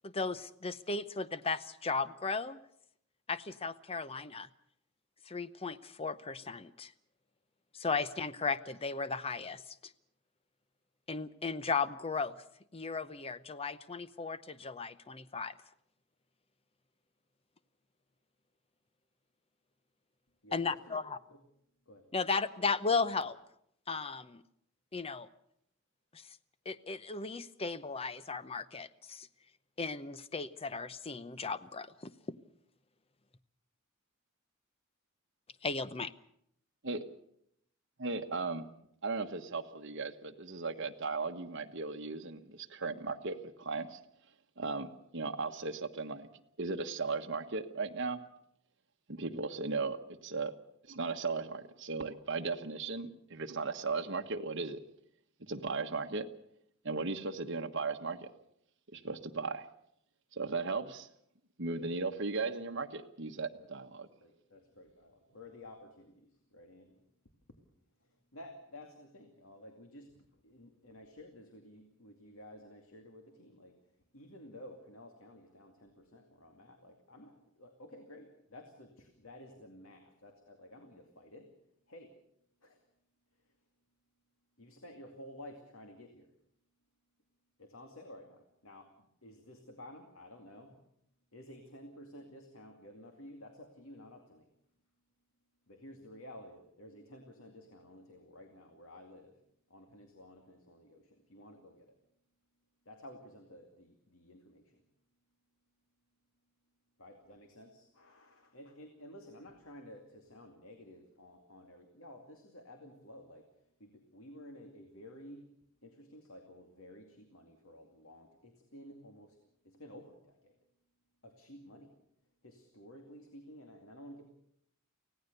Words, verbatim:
those the states with the best job growth, actually South Carolina, three point four percent. So I stand corrected. They were the highest in, in job growth year over year, July twenty-four to July twenty-five. And that will help. No, that that will help. Um, you know, it, it at least stabilize our markets in states that are seeing job growth. I yield the mic. Hey, hey, um, I don't know if this is helpful to you guys, but this is like a dialogue you might be able to use in this current market with clients. Um, you know, I'll say something like, "Is it a seller's market right now?" And people will say, "No, it's a." It's not a seller's market. So like by definition, if it's not a seller's market, what is it? It's a buyer's market. And what are you supposed to do in a buyer's market? You're supposed to buy. So if that helps move the needle for you guys in your market, use that dialogue. That's great dialogue. Where are the opportunities, right? And that that's the thing, you know, like we just, and I shared this with you with you guys, and I shared it with the team. Like even though Pinellas County is down ten percent where I'm at, like I'm not, like, okay, great. That's the, that is the math. That's like, I don't need to fight it. Hey, you've spent your whole life trying to get here. It's on sale right now. Now, is this the bottom? I don't know. Is a ten percent discount good enough for you? That's up to you, not up to me. But here's the reality. There's a ten percent discount on the table right now where I live, on a peninsula, on a peninsula on the ocean. If you want it, go get it. That's how we present the, the, the information. Right? Does that make sense? And, and, and listen, I'm not trying to, to sound negative on, on everything. Y'all, this is an ebb and flow. Like, we we were in a, a very interesting cycle of very cheap money for a long, it's been almost, it's been over a decade of cheap money. Historically speaking, and I, and I don't want to get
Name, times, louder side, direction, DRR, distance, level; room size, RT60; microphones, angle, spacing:
voice 1, 0.0-2.6 3.3-4.5 5.3-6.9 7.7-9.8 11.1-12.4 12.7-15.5 20.5-21.2 22.1-23.4 23.9-24.4 24.9-25.3 26.1-26.4 26.7-29.3 29.8-32.1 35.6-36.1, left 4 dB, 30° left, 14 dB, 0.7 m, -36 dB
voice 2, 20.4-21.0 21.3-21.4 21.9-22.1 63.5-63.7 64.2-67.1 68.0-73.8 74.1-81.5 81.9-82.2 82.6-82.8 84.6-86.3 87.6-90.8 91.3-94.5 95.7-99.4 99.7-102.0 102.9-104.8 107.0-115.5 115.8-119.4 119.6-120.6 121.2-122.0 122.4-124.2, left 1 dB, 80° left, 4 dB, 2.4 m, -53 dB
voice 3, 38.0-38.6 39.0-44.0 44.6-46.3 46.6-48.2 49.1-50.0 50.2-50.5 50.9-54.8 55.5-56.3 56.8-58.3 58.9-59.7 60.3-61.1 61.6-64.1, right 4 dB, 60° right, 5 dB, 1.3 m, -36 dB
24.5 x 17.0 x 6.8 m, 0.73 s
head